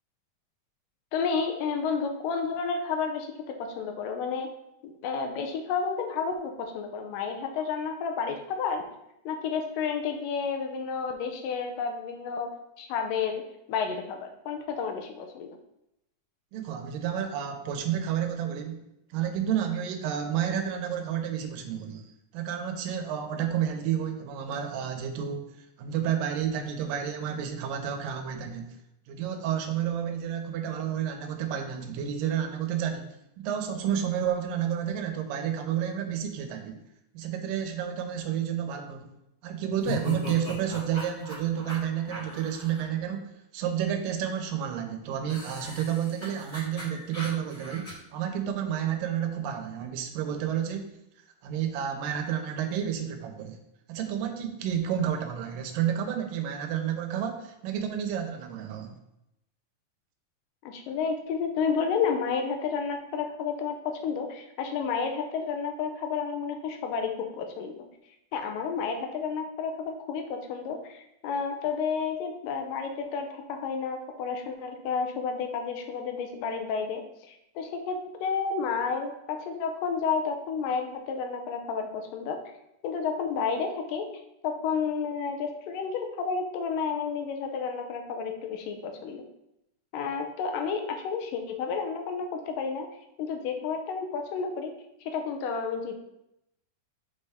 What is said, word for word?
তুমি আহ, বন্ধু কোন ধরনের খাবার বেশি খেতে পছন্দ করো? মানে আহ, বেশি খাওয়া বলতে ভালো খুব পছন্দ করো মায়ের হাতের রান্না করা বাড়ির খাবার, নাকি রেস্টুরেন্টে গিয়ে বিভিন্ন দেশের বা বিভিন্ন স্বাদের বাইরের খাবার? কোনটা তোমার বেশি পছন্দ? দেখো, আমি যদি আমার আহ, পছন্দের খাবারের কথা বলি, তাহলে কিন্তু না আমি ওই আহ, মায়ের হাতে রান্না করে খাবারটা বেশি পছন্দ করি। তার কারণ হচ্ছে আহ, ওটা খুব হেলদি হয়, এবং আমার আহ, যেহেতু আমি তো প্রায় বাইরেই থাকি, তো বাইরে আমার বেশি খাবার দাওয়া খাওয়া হয়ে থাকে। যদিও আহ, সময়ের অভাবে নিজেরা খুব একটা ভালোভাবে রান্না করতে পারি না, যদিও নিজেরা রান্না করতে জানি, তাও সবসময় সময়ের অভাবে জন্য রান্না করা হয়ে থাকে না, তো বাইরের খাবারগুলোই আমরা বেশি খেয়ে থাকি। তো সেক্ষেত্রে সেটা হয়তো আমাদের শরীরের জন্য ভালো নয়। আর কি বলতো, এখনো টেস্ট প্রায় সব জায়গায়, আমি যত দোকানে খাই না কেন, যত রেস্টুরেন্টে খাই না কেন, সব জায়গার টেস্ট আমার সমান লাগে। তো আমি আহ, সত্যি কথা বলতে গেলে, আমার যদি আমি ব্যক্তিগত কথা বলতে পারি, আমার কিন্তু আমার মায়ের হাতের রান্নাটা খুব ভালো লাগে। আমি বিশেষ করে বলতে পারো যে আমি আহ, মায়ের হাতের রান্নাটাকেই বেশি প্রেফার করি। আচ্ছা, তোমার কি কি কোন খাবারটা ভালো লাগে? রেস্টুরেন্টে খাবার, নাকি মায়ের হাতে রান্না করে খাওয়া, নাকি তোমার নিজের হাতে রান্না করে খাওয়া? আসলে এই যে যে তুমি বললে না মায়ের হাতে রান্না করা খাবার তোমার পছন্দ, আসলে মায়ের হাতের রান্না করা খাবার আমার মনে হয় সবারই খুব পছন্দ। হ্যাঁ, আমারও মায়ের হাতে রান্না করা খাবার খুবই পছন্দ। আহ তবে এই যে বা- বাড়িতে তো আর থাকা হয় না, কা- পড়াশোনার কা- সুবাদে, কাজের সুবাদে দেশে বাড়ির বাইরে। তো সেক্ষেত্রে মায়ের কাছে যখন যাই তখন মায়ের হাতে রান্না করা খাবার পছন্দ। কিন্তু যখন বাইরে থাকি তখন রেস্টুরেন্টের খাবারের তুলনায় আমার নিজের হাতে রান্না করা খাবার একটু বেশিই পছন্দ। আহ তো আমি আসলে সেইভাবে রান্না বান্না করতে পারি না, কিন্তু যে খাবারটা আমি পছন্দ করি সেটা কিন্তু আমি ঠিক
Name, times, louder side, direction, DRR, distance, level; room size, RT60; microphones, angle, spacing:
voice 1, 1.1-4.5 4.8-8.9 9.3-15.5 60.7-67.7 68.3-82.4 82.8-84.1 84.4-89.2 89.9-92.9 93.2-94.7 95.0-96.0, left 5 dB, 80° left, 5 dB, 2.2 m, -31 dB
voice 2, 16.5-18.8 19.1-25.5 25.8-28.8 29.1-33.1 33.4-36.8 37.1-39.1 39.4-50.9 51.4-53.6 53.9-58.9, right 9 dB, 80° right, 5 dB, 2.4 m, -30 dB
sound 1, 39.8-42.8 45.3-47.9, left 2 dB, 30° left, 2.7 m, -39 dB
6.0 x 5.5 x 3.5 m, 0.84 s
omnidirectional pair, 4.1 m